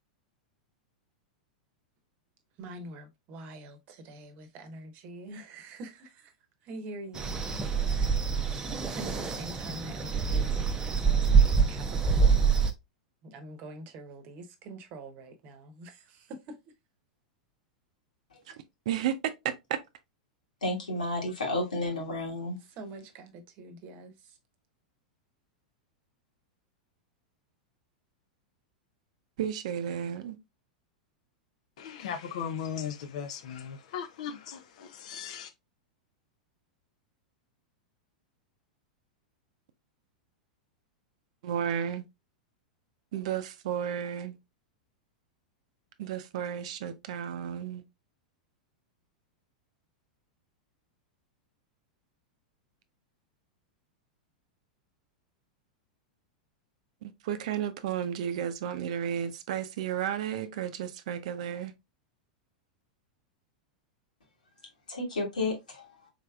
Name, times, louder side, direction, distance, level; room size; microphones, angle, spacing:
voice 1, 2.6-6.3 6.6-12.6 13.2-16.6 22.8-24.4, right 2 dB, 45° right, 0.9 m, -45 dB
sound 1, 7.1-12.7, right 5 dB, 20° right, 0.6 m, -25 dB
voice 2, 18.9-19.8 29.4-30.4 41.4-42.0 43.1-44.4 46.0-47.8 57.0-61.7, right 9 dB, 60° right, 0.5 m, -33 dB
voice 3, 20.6-22.6 64.9-65.9, left 2 dB, 80° left, 1.6 m, -31 dB
voice 4, 31.8-35.5, left 8 dB, 60° left, 0.6 m, -37 dB
3.9 x 3.3 x 2.3 m
figure-of-eight pair, 95°, 4 cm